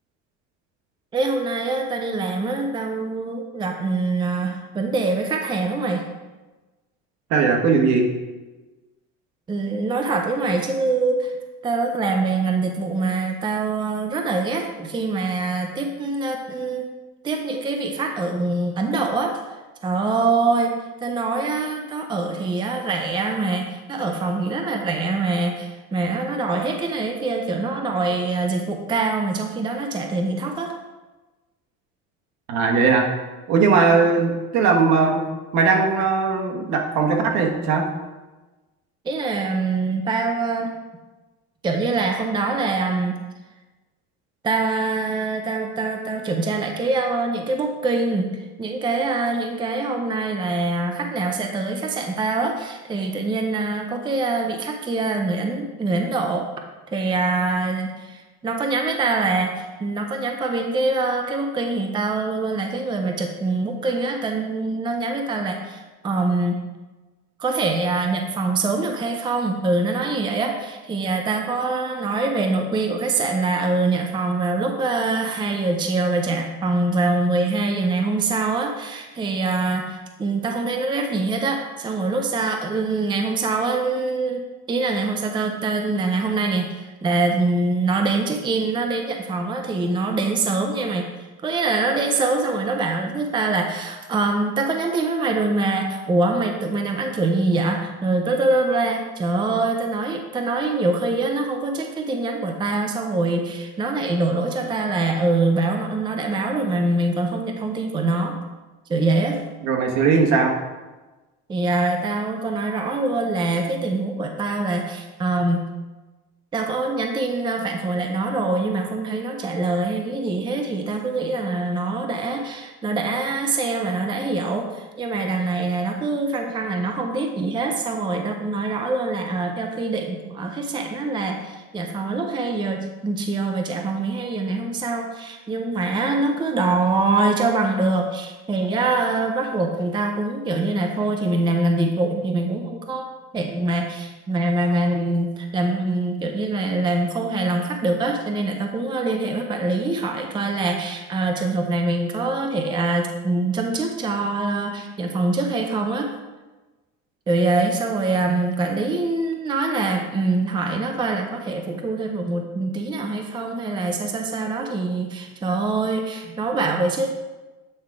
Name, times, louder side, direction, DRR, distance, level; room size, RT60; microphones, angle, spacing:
voice 1, 1.1-6.0 9.5-11.3 11.6-16.9 17.2-19.3 19.8-20.7 21.0-30.7 39.0-40.7 41.6-43.2 44.4-48.3 48.6-56.5 56.9-66.6 67.4-108.4 108.9-109.4 111.5-115.6 116.5-143.0 143.3-156.1 157.3-167.1, right 3 dB, 15° right, 4 dB, 0.5 m, -24 dB
voice 2, 7.3-8.0 32.5-33.1 33.5-35.2 35.5-37.8 109.6-110.5, right 5 dB, 65° right, 2 dB, 1.3 m, -19 dB
8.5 x 3.7 x 4.7 m, 1.2 s
cardioid pair, 140°, 29 cm